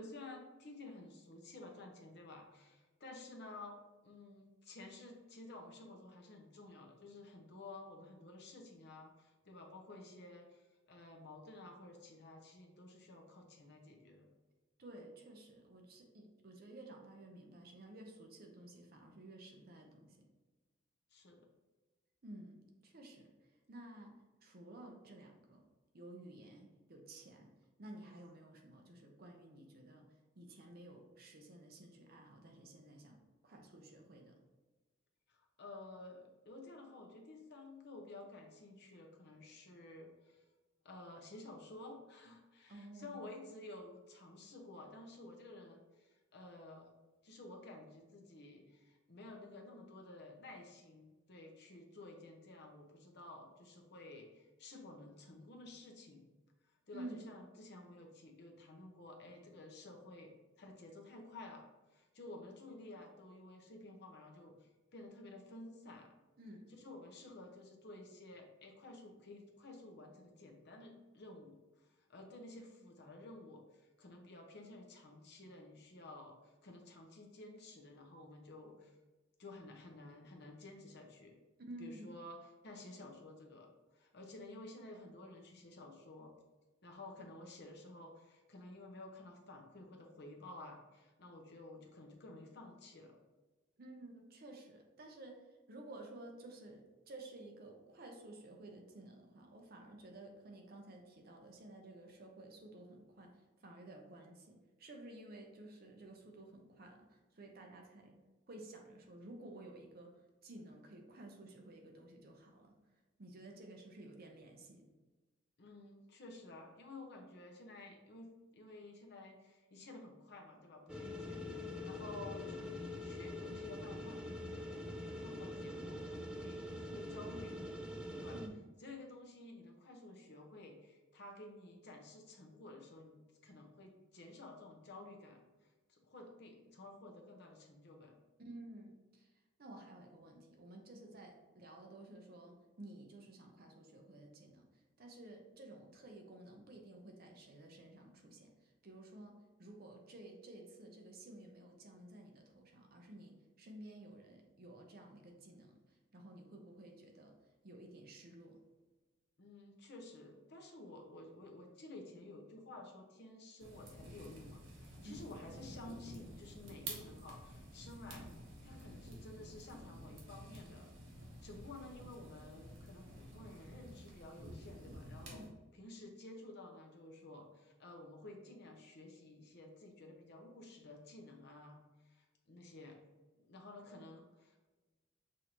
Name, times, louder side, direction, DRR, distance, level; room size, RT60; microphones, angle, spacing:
voice 1, 0.0-14.3 21.1-21.5 35.3-40.4 40.8-46.9 47.2-56.3 56.6-66.1 66.8-78.9 79.4-81.4 81.8-86.3 86.8-93.2 115.6-127.6 128.1-128.4 128.8-138.2 159.4-168.3 168.6-170.9 171.4-175.4 175.7-183.0 183.3-184.7, left 2 dB, 60° left, 2 dB, 0.7 m, -53 dB
voice 2, 14.8-20.3 22.2-24.1 24.4-25.6 25.9-27.5 27.8-34.4 42.7-43.3 56.9-57.2 66.4-66.6 81.7-82.1 93.8-108.2 108.5-112.8 113.2-114.9 128.3-128.7 138.4-139.3 139.6-157.4 157.6-158.6 165.0-165.2 175.3-175.5, right 1 dB, 50° right, 2 dB, 0.7 m, -54 dB
Machinery Hum, 120.9-128.5, left 1 dB, 5° right, 0.3 m, -44 dB
sound 1, 163.6-175.5, right 1 dB, 85° right, 1.1 m, -51 dB
6.3 x 2.7 x 2.9 m, 1.2 s
head